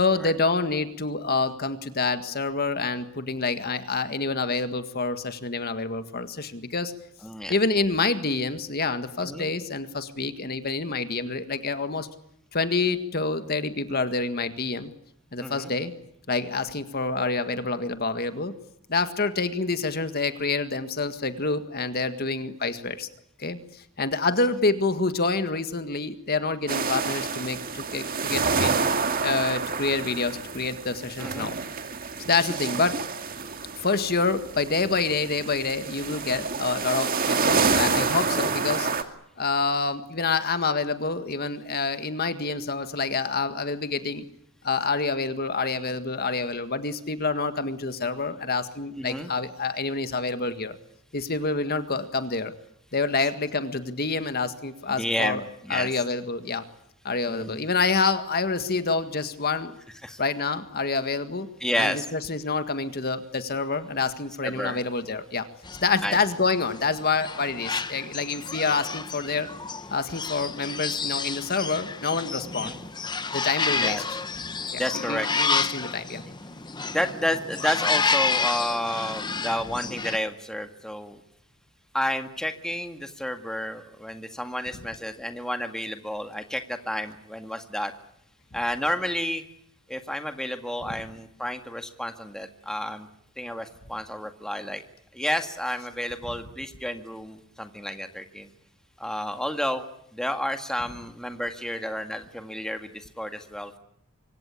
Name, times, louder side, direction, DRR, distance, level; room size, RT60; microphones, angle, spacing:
voice 1, 0.0-6.9 7.5-12.1 12.5-14.9 15.3-15.9 16.3-18.5 18.9-23.1 23.4-28.8 29.2-31.5 32.3-33.0 33.8-38.9 39.4-44.2 44.6-50.8 51.1-52.5 52.9-55.4 55.7-56.6 57.0-59.7 60.2-61.5 61.8-65.5 65.8-69.5 69.9-72.7 73.3-74.0 74.7-76.2 90.8-91.0, left 4 dB, 45° left, 10 dB, 1.8 m, -27 dB
voice 2, 7.2-7.6 9.2-9.5 15.4-15.7 31.2-31.5 49.0-49.3 54.9-55.9 57.3-57.6 60.0-60.2 61.6-62.0 64.4-64.8 66.0-66.2 72.6-72.7 73.8-74.0 74.7-75.3 76.9-81.2 81.9-87.9 88.5-89.4 89.9-93.1 93.4-94.8 95.1-98.5 99.0-99.8 100.1-103.8, equal, 5° left, 6 dB, 1.9 m, -31 dB
sound 1, 26.7-39.0, right 5 dB, 40° right, 2.2 m, -28 dB
sound 2, 65.6-80.2, left 4 dB, 20° left, 1.0 m, -30 dB
25.5 x 24.5 x 8.5 m, 0.73 s
head